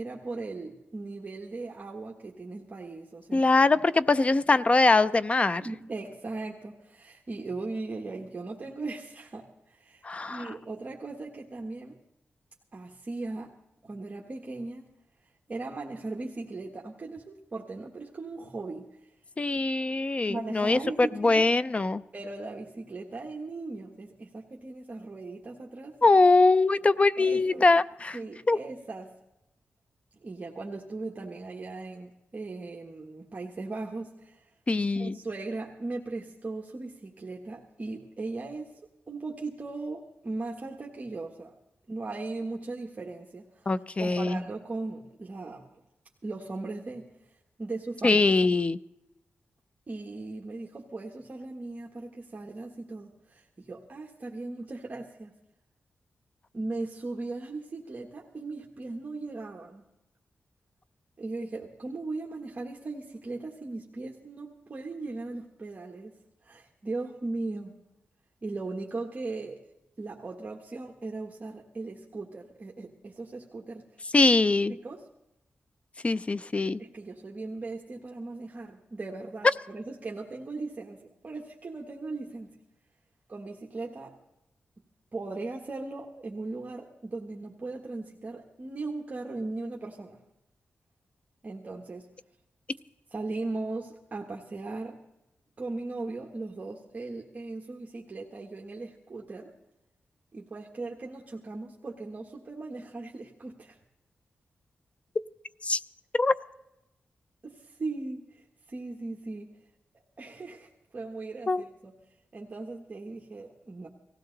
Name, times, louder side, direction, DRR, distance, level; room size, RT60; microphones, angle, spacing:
voice 1, 0.0-3.4 5.6-12.0 12.7-13.6 13.8-14.8 15.5-18.9 20.3-21.5 22.1-26.0 27.2-27.6 28.1-29.1 30.2-34.5 34.9-38.7 39.1-41.5 41.9-43.7 44.0-45.7 46.2-47.1 47.6-48.2 49.9-55.3 56.5-59.8 61.2-66.1 66.4-67.8 68.4-69.6 70.0-74.0 74.7-75.0 76.5-82.5 83.3-84.2 85.1-90.2 91.4-92.1 93.1-95.0 95.6-99.5 100.3-103.8 107.4-108.4 108.7-109.5 110.2-111.9 112.3-113.9, right 3 dB, 35° right, -1 dB, 1.5 m, -38 dB
voice 2, 3.3-5.6 10.0-10.5 19.4-22.0 26.0-28.2 28.5-28.6 34.7-35.2 43.7-44.4 48.0-48.8 74.1-74.7 76.0-76.8 105.6-105.8 106.1-106.3 111.5-111.6, left 3 dB, 30° left, 16 dB, 0.5 m, -22 dB
18.5 x 16.5 x 4.0 m, 0.90 s
wide cardioid pair, 110°, 4 cm